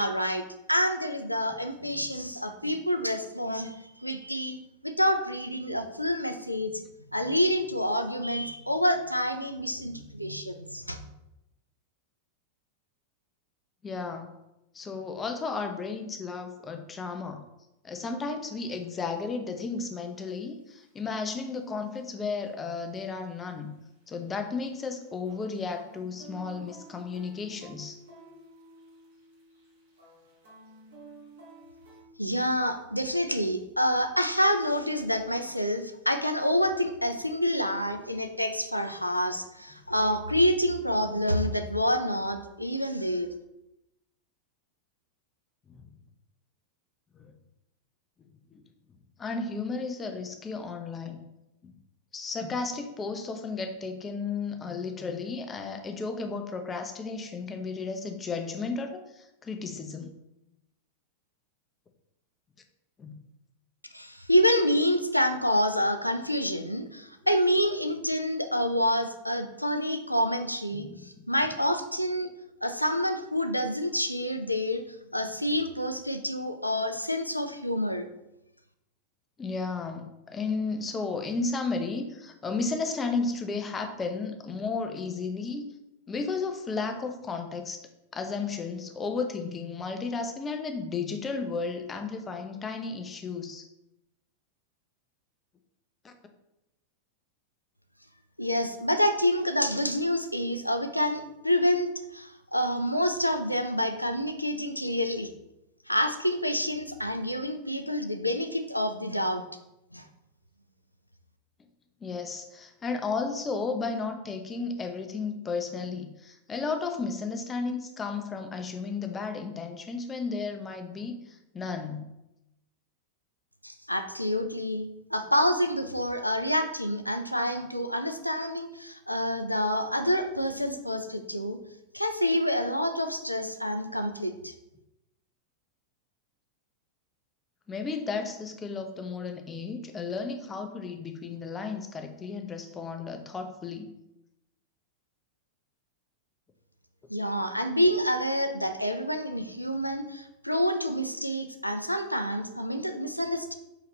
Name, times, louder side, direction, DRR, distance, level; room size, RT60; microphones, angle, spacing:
voice 1, 0.0-4.6 4.8-6.7 7.1-11.0 32.2-43.3 63.9-72.3 72.6-74.8 75.1-78.1 98.4-105.3 105.9-109.4 109.9-110.0 123.6-131.6 131.9-134.5 147.1-153.6, equal, 90° left, 7 dB, 0.3 m, -27 dB
voice 2, 13.8-14.3 14.7-17.4 17.8-23.7 24.1-28.0 45.7-45.8 47.2-47.3 48.5-48.6 49.2-51.2 51.6-51.7 52.1-60.1 63.0-63.2 70.7-71.1 79.4-85.7 86.1-93.7 96.0-96.1 112.0-122.1 137.7-143.9, left 4 dB, 20° left, 5 dB, 0.5 m, -34 dB
sound 1, 19.1-19.2 19.9-20.0 20.7-21.9 22.2-22.5 22.8-24.4 24.7-32.0, right 2 dB, 65° right, 1.2 m, -52 dB
5.7 x 2.8 x 3.0 m, 0.90 s
figure-of-eight pair, 90°, 0 cm